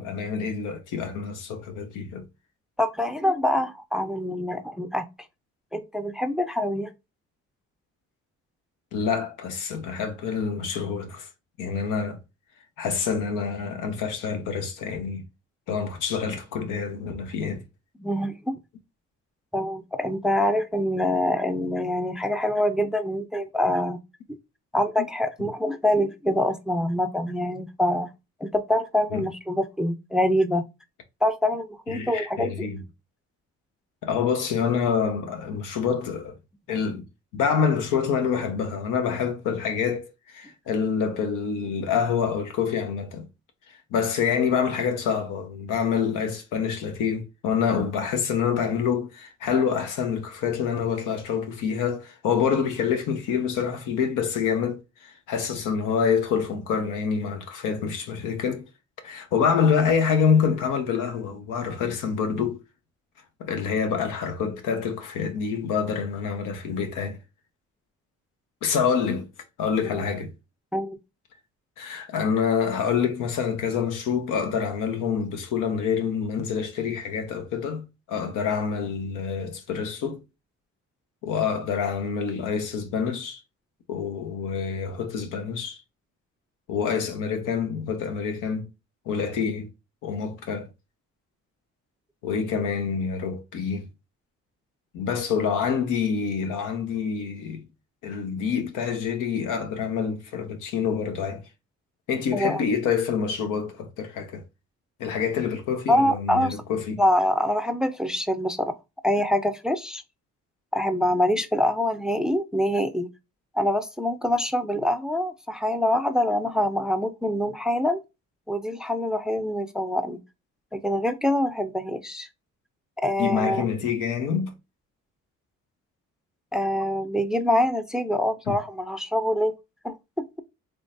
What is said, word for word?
هنعمل ايه دلوقتي واحنا الصبح بدري كده؟ طب بعيدا بقى عن ال- الأكل، أنت بتحب الحلويات؟ لا، بس بحب المشروبات. يعني انا حاسس ان انا انفع اشتغل باريستا يعني. طبعا ما كنتش دخلت الكلية اللي انا فيها دي. طب أنت عارف إن إن يعني حاجة حلوة جدا إن أنت يبقى عندك ح- طموح مختلف كده أصلا عامة يعني، فأنت بتعرف تعمل مم. مشروبات إيه غريبة؟ بتعرف تعمل مخيط والحاجات دي؟ يعني اه بص، يعني انا المشروبات ال... بعمل المشروبات اللي انا بحبها. انا بحب الحاجات اللي بالقهوة او الكوفي عامة. بس يعني بعمل حاجات صعبة، بعمل ايس سبانيش لاتيه وانا وبحس ان انا بعمله حلو احسن من الكافيهات اللي انا بطلع اشربه فيها. هو برضه بيكلفني كتير بصراحة في البيت، بس جامد. حاسس ان هو يدخل في مقارنة يعني مع الكافيهات، مفيش مشاكل. وبعمل بقى اي حاجة ممكن تتعمل بالقهوة، وبعرف ارسم برضه، اللي هي بقى الحركات بتاعت الكافيهات دي بقدر ان انا اعملها في البيت عادي. بس هقول لك هقول لك على حاجة. انا هقول لك مثلا كذا مشروب اقدر اعملهم بسهوله من غير ما انزل اشتري حاجات او كده. اقدر اعمل آه، اسبريسو، واقدر اعمل ايس سبانش، وهوت سبانش، وايس امريكان، وهوت امريكان، ولاتيه، وموكا. وايه كمان يا ربي؟ بس ولو عندي لو عندي الدقيق بتاع الجيلي اقدر اعمل فرابتشينو برضو عادي. انتي بتحبي ايه طيب في المشروبات اكتر حاجه؟ الحاجات اللي بالكوفي ولا اه من اه غير ص- لا، الكوفي؟ انا بحب الفريشات بصراحه، اي حاجه فريش احبها، ماليش في القهوه نهائي نهائي. انا بس ممكن اشرب القهوه في حاله واحده، لو انا هم- هموت من النوم حالا، ودي الحل الوحيد اللي يفوقني، لكن غير كده ما بحبهاش. بتجيب معاكي آه. نتيجة يعني؟ آه بيجيب معايا نتيجه، اه بصراحه، ما أنا هشربه ليه؟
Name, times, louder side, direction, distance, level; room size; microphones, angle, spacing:
voice 1, 0.0-2.2 8.9-11.3 11.6-12.2 12.8-15.2 15.7-17.6 25.0-25.1 29.1-29.3 31.9-32.8 34.0-36.4 36.7-37.0 37.3-43.3 43.9-58.7 59.0-62.6 63.4-67.2 68.6-69.3 69.6-70.3 71.8-80.2 81.2-83.4 83.9-85.8 86.7-88.7 89.1-89.7 90.0-90.7 92.2-93.9 94.9-97.6 98.0-101.4 102.1-104.4 105.0-107.0 123.2-124.5 128.5-128.6, left 6 dB, 90° left, 0.9 m, -26 dB
voice 2, 2.8-5.1 5.7-6.9 18.0-18.6 19.5-24.0 24.7-28.1 28.4-30.6 31.2-32.7 70.7-71.0 102.3-102.6 105.9-106.6 107.0-108.8 109.0-110.0 110.7-113.1 113.5-118.0 118.5-120.2 120.7-122.3 123.0-123.7 126.5-129.5 129.8-130.3, left 1 dB, ahead, 0.4 m, -25 dB
3.7 x 3.2 x 2.5 m
cardioid pair, 90°, 30 cm